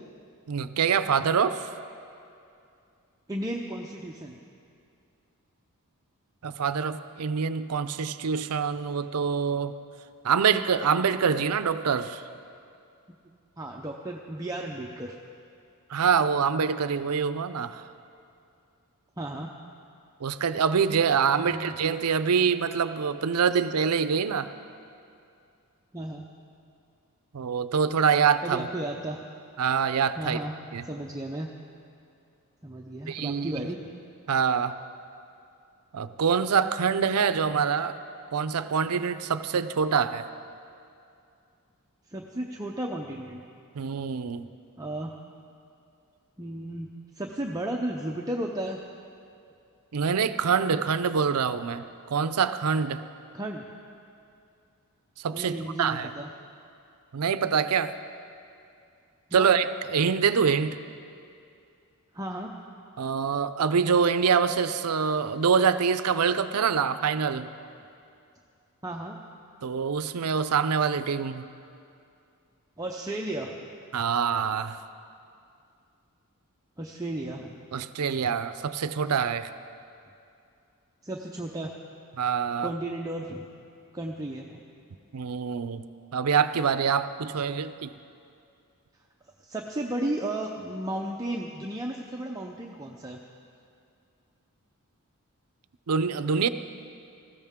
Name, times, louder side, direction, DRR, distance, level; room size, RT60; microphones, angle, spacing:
voice 1, 0.5-1.7 6.4-9.7 10.2-12.2 15.9-17.8 20.2-24.5 27.3-28.7 29.6-30.4 30.7-30.8 33.1-33.7 34.3-34.7 35.9-38.0 38.3-40.3 43.7-44.4 49.9-53.0 55.2-56.1 57.1-57.9 59.3-60.8 63.0-67.5 69.6-71.4 73.9-74.8 77.7-79.5 82.2-82.7 85.1-85.8 86.1-87.9 95.9-96.5, right 6 dB, 80° right, 12 dB, 0.5 m, -25 dB
voice 2, 3.3-4.4 13.6-15.2 19.2-19.5 21.4-21.8 25.9-26.2 28.4-29.2 30.2-30.5 30.8-31.5 32.6-33.9 42.1-43.4 44.8-45.2 46.4-46.9 47.2-48.8 53.3-53.7 55.3-56.3 59.3-59.4 62.1-62.5 68.8-69.2 72.8-73.7 76.8-77.6 81.0-81.7 82.6-83.4 83.9-84.6 89.4-93.2, right 1 dB, 15° right, 0 dB, 0.6 m, -34 dB
19.0 x 15.0 x 3.6 m, 2.5 s
head